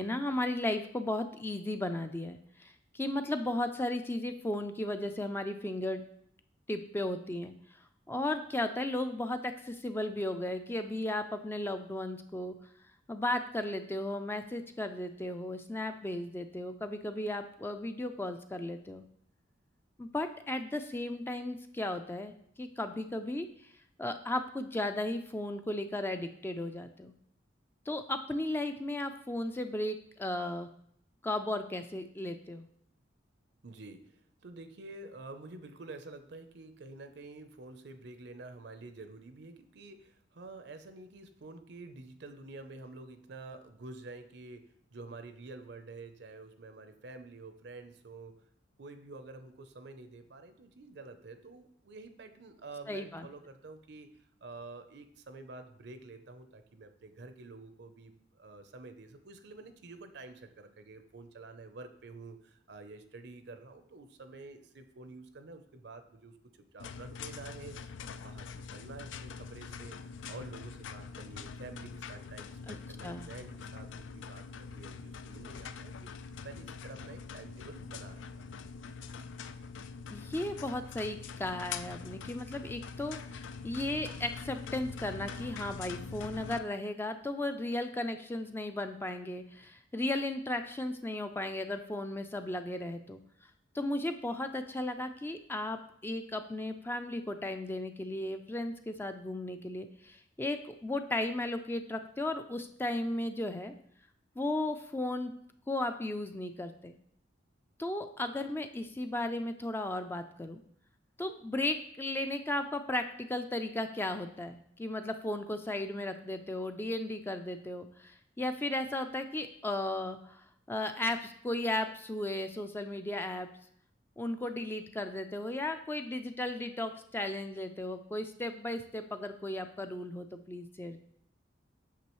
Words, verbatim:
ना हमारी लाइफ को बहुत इजी बना दिया है कि मतलब बहुत सारी चीज़ें फ़ोन की वजह से हमारी फिंगर टिप पे होती हैं। और क्या होता है, लोग बहुत एक्सेसिबल भी हो गए कि अभी आप अपने लव्ड वंस को बात कर लेते हो, मैसेज कर देते हो, स्नैप भेज देते हो, कभी कभी आप वीडियो कॉल्स कर लेते हो। But at the same times क्या होता है कि कभी कभी आप कुछ ज़्यादा ही फ़ोन को लेकर एडिक्टेड हो जाते हो। तो अपनी लाइफ में आप फ़ोन से ब्रेक कब और कैसे लेते हो? जी, तो देखिए अ, मुझे बिल्कुल ऐसा लगता है कि कहीं न कहीं फ़ोन से ब्रेक लेना हमारे लिए ज़रूरी भी है, क्योंकि हाँ, ऐसा नहीं है कि इस फ़ोन की डिजिटल दुनिया में हम लोग इतना घुस जाएँ कि जो हमारी रियल वर्ल्ड है, चाहे उसमें हमारी फैमिली हो, फ्रेंड्स हो, कोई भी हो, अगर हम उनको समय नहीं दे पा रहे, तो ये चीज़ गलत है। तो यही पैटर्न अ, मैं सही भी बात फ़ॉलो है। करता हूँ कि अ, एक समय बाद ब्रेक लेता हूँ ताकि मैं अपने घर के लोगों को भी अ, समय दे सकूँ। इसके लिए मैंने चीज़ों को टाइम सेट कर रखा है कि अगर फ़ोन चलाना है, वर्क पे हूँ अ, या स्टडी कर रहा हूँ, तो उस समय सिर्फ़ फ़ोन यूज़ करना है, उसके बाद मुझे उसको चुपचाप रख देना है, बाहर निकलना है अपने कमरे से और लोगों से बात करनी है, फैमिली के साथ टाइम स्पेंड करना अच्छा। है, फ्रेंड के साथ अपनी बात करनी है, तो उसके लिए मुझे लगता है कि मैंने इस तरह अपना एक टाइम टेबल बना रखा है। ये बहुत सही कहा है आपने कि मतलब एक तो ये एक्सेप्टेंस करना कि हाँ भाई, फ़ोन अगर रहेगा तो वो रियल कनेक्शंस नहीं बन पाएंगे, रियल इंटरेक्शंस नहीं हो पाएंगे अगर फ़ोन में सब लगे रहे तो। तो मुझे बहुत अच्छा लगा कि आप एक अपने फैमिली को टाइम देने के लिए, फ्रेंड्स के साथ घूमने के लिए एक वो टाइम एलोकेट रखते हो और उस टाइम में जो है वो फ़ोन को आप यूज़ नहीं करते। तो अगर मैं इसी बारे में थोड़ा और बात करूँ, तो ब्रेक लेने का आपका प्रैक्टिकल तरीका क्या होता है? कि मतलब फ़ोन को साइड में रख देते हो, डीएनडी कर देते हो, या फिर ऐसा होता है कि अ अ, ऐप्स कोई ऐप्स हुए, सोशल मीडिया ऐप्स, उनको डिलीट कर देते हो, या कोई डिजिटल डिटॉक्स चैलेंज लेते हो? कोई स्टेप बाय स्टेप अगर कोई आपका रूल हो तो प्लीज़ शेयर।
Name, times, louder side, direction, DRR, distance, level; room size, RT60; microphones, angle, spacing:
voice 1, 0.0-6.0 6.7-7.5 8.1-12.6 13.1-19.0 20.0-23.5 24.0-27.1 27.9-30.7 31.2-32.7 52.9-53.3 72.7-72.8 73.0-73.3 80.1-93.2 93.7-103.7 104.4-105.3 105.7-107.0 107.8-110.6 111.2-123.5 124.2-131.0, left 1 dB, 10° left, 7 dB, 0.3 m, -35 dB
voice 2, 33.6-34.2 34.4-44.6 44.9-48.4 48.8-54.1 54.4-68.0 68.2-78.5 78.9-79.0, right 3 dB, 65° right, 9 dB, 0.6 m, -49 dB
sound 1, 66.8-86.6, left 5 dB, 80° left, 0.4 m, -44 dB
8.3 x 6.1 x 3.0 m, 0.69 s
head